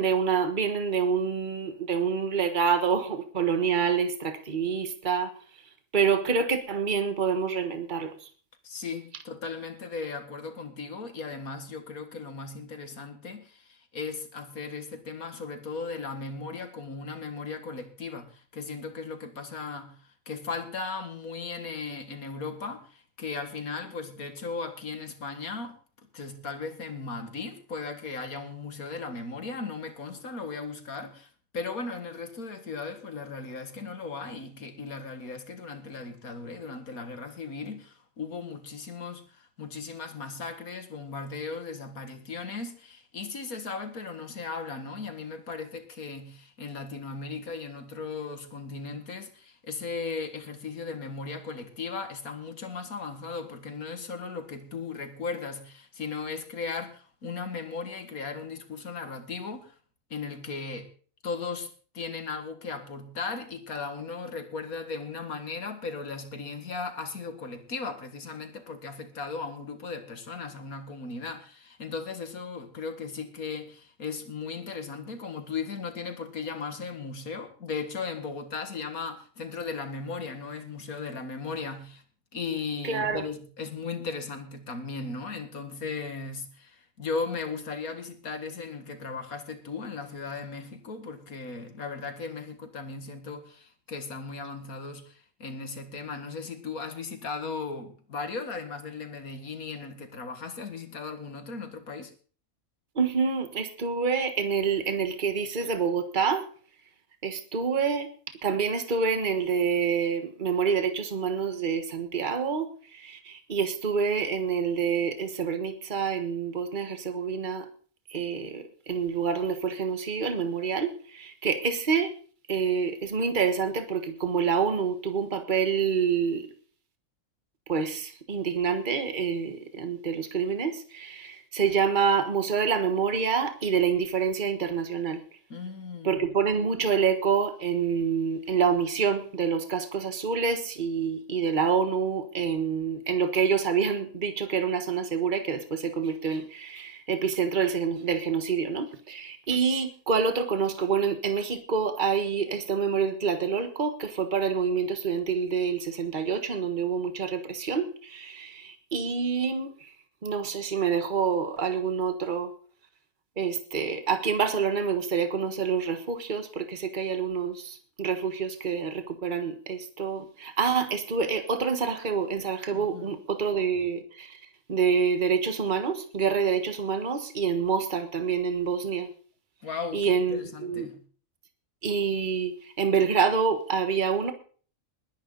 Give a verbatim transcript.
de una, vienen de un, de un legado colonial, extractivista, pero creo que también podemos reinventarlos. Sí, totalmente de acuerdo contigo y además yo creo que lo más interesante es hacer este tema sobre todo de la memoria como una memoria colectiva, que siento que es lo que pasa, que falta muy en, eh, en Europa, que al final, pues de hecho aquí en España, pues, tal vez en Madrid pueda que haya un museo de la memoria, no me consta, lo voy a buscar, pero bueno, en el resto de ciudades pues la realidad es que no lo hay y, que, y la realidad es que durante la dictadura y durante la guerra civil hubo muchísimos, muchísimas masacres, bombardeos, desapariciones y sí se sabe pero no se habla, ¿no? Y a mí me parece que en Latinoamérica y en otros continentes ese ejercicio de memoria colectiva está mucho más avanzado porque no es solo lo que tú recuerdas, sino es crear una memoria y crear un discurso narrativo en el que todos tienen algo que aportar y cada uno recuerda de una manera, pero la experiencia ha sido colectiva precisamente porque ha afectado a un grupo de personas, a una comunidad. Entonces eso creo que sí que es muy interesante. Como tú dices, no tiene por qué llamarse museo. De hecho, en Bogotá se llama Centro de la Memoria, no es Museo de la Memoria. Y Claro. pero es, es muy interesante también, ¿no? Entonces, yo me gustaría visitar ese en el que trabajaste tú, en la Ciudad de México, porque la verdad que en México también siento que están muy avanzados en ese tema. No sé si tú has visitado varios, además del de Medellín y en el que trabajaste, ¿has visitado algún otro en otro país? Ujú, estuve en el, en el que dices de Bogotá, estuve, también estuve en el de Memoria y Derechos Humanos de Santiago y estuve en el de Srebrenica en Bosnia-Herzegovina, eh, en el lugar donde fue el genocidio, el memorial, que ese eh, es muy interesante porque como la ONU tuvo un papel pues indignante eh, ante los crímenes, se llama Museo de la Memoria y de la Indiferencia Internacional, porque Mm, ponen mucho el eco en, en la omisión de los cascos azules y, y de la ONU en, en lo que ellos habían dicho que era una zona segura y que después se convirtió en epicentro del, gen- del genocidio, ¿no? ¿Y cuál otro conozco? Bueno, en, en México hay este un memorial de Tlatelolco, que fue para el movimiento estudiantil del sesenta y ocho, en donde hubo mucha represión. Y no sé si me dejo algún otro. Este, aquí en Barcelona me gustaría conocer los refugios, porque sé que hay algunos refugios que recuperan esto. Ah, estuve, eh, otro en Sarajevo, en Sarajevo, ujú. un- otro de, de derechos humanos, guerra y derechos humanos, y en Mostar también en Bosnia. Wow, Y qué en, interesante. y en Belgrado había uno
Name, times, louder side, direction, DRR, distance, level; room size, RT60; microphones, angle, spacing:
voice 1, 0.0-5.3 5.9-8.1 82.8-83.2 102.9-106.4 107.2-108.1 108.4-112.7 112.9-117.7 118.1-122.1 122.5-126.5 127.7-135.2 136.0-159.9 160.2-162.5 163.4-174.4 174.7-179.1 179.9-180.9 181.8-184.3, right 6 dB, 35° right, 8 dB, 1.6 m, -27 dB
voice 2, 8.6-25.8 26.1-59.8 60.1-60.9 61.2-61.7 61.9-82.0 82.3-102.1 135.5-136.4 172.7-173.1 179.6-181.0, left 4 dB, 85° left, 8 dB, 2.3 m, -37 dB
20.5 x 9.9 x 4.1 m, 0.43 s
omnidirectional pair, 1.5 m